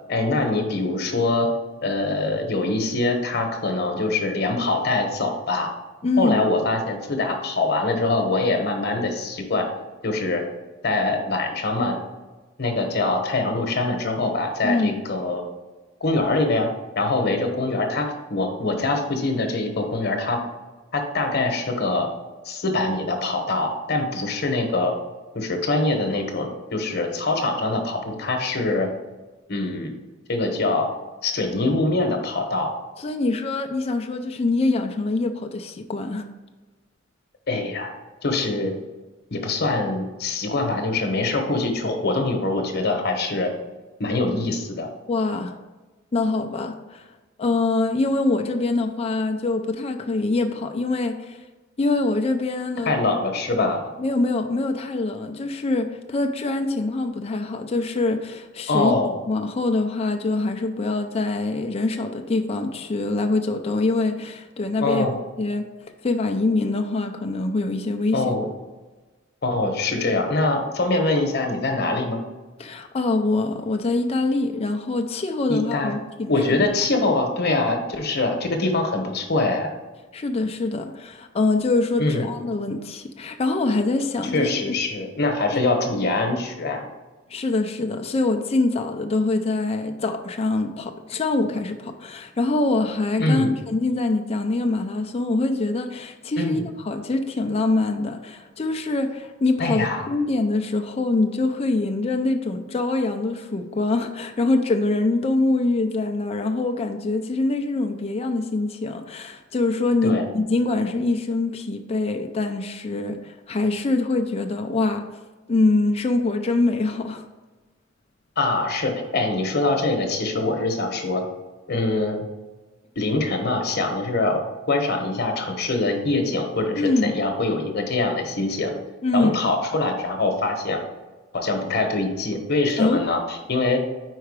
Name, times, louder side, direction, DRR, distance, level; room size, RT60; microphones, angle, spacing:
voice 1, 0.1-1.5 1.8-5.7 6.2-9.7 10.0-10.4 10.8-11.9 12.6-15.4 16.0-16.7 17.0-20.4 20.9-22.1 22.4-24.9 25.3-28.9 29.5-29.9 30.3-30.9 31.2-32.7 37.5-37.9 38.2-38.7 39.3-43.5 44.0-44.9 52.9-53.9 58.7-59.2 64.8-65.2 68.1-68.5 69.4-72.2 75.5-75.9 76.3-79.7 82.0-82.3 84.3-86.9 93.2-93.5 96.4-96.6 99.6-100.0 110.0-110.2 118.4-121.2 121.7-122.2 123.0-124.4 124.7-128.8 129.1-130.8 131.3-133.8, left 2 dB, 55° left, 4 dB, 1.0 m, -23 dB
voice 2, 6.0-6.5 14.6-15.0 33.0-36.3 45.1-45.6 46.1-47.1 47.4-51.4 51.8-52.9 54.0-59.0 59.3-65.1 65.4-65.6 66.0-68.2 72.6-76.5 80.1-84.6 85.5-85.6 87.3-115.0 115.5-117.2 126.8-127.1 129.0-129.4 132.8-133.0, left 2 dB, 30° left, 5 dB, 0.4 m, -24 dB
4.8 x 4.5 x 4.7 m, 1.2 s
head